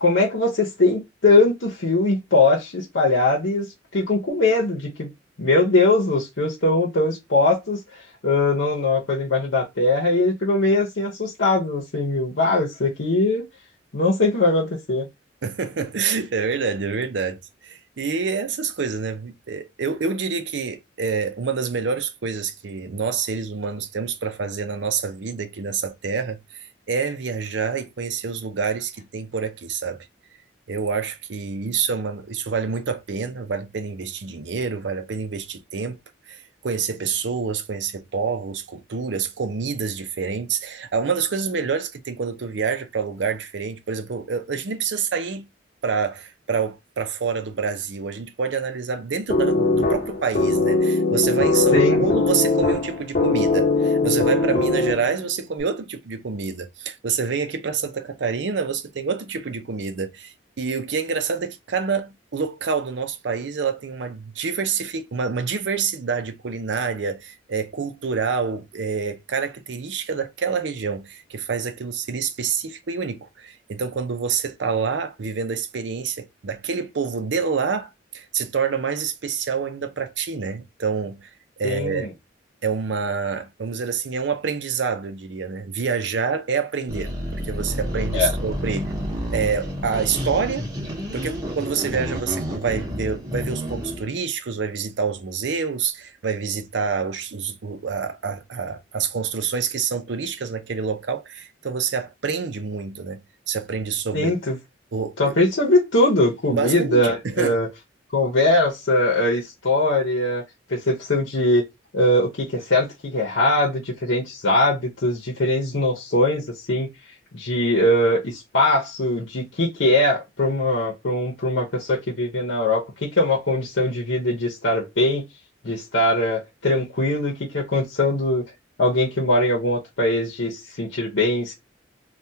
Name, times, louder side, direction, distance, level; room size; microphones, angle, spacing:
voice 1, 0.0-3.7 3.9-5.1 5.4-13.4 13.9-15.1 51.7-52.0 81.6-82.1 88.1-88.4 104.1-104.6 105.2-107.7 108.1-110.4 110.7-111.6 111.9-116.9 117.3-125.2 125.6-128.4 128.8-131.5, left 2 dB, 80° left, 0.8 m, -21 dB
voice 2, 15.4-30.1 30.7-36.0 36.3-45.4 45.8-81.3 81.6-82.1 82.6-88.8 89.3-103.2 103.5-104.3 104.9-105.4 106.5-107.6, right 5 dB, 70° right, 0.5 m, -27 dB
sound 1, 49.3-55.3, left 3 dB, 45° left, 1.0 m, -20 dB
sound 2, 86.9-94.1, equal, 20° right, 1.0 m, -29 dB
3.4 x 2.3 x 2.7 m
head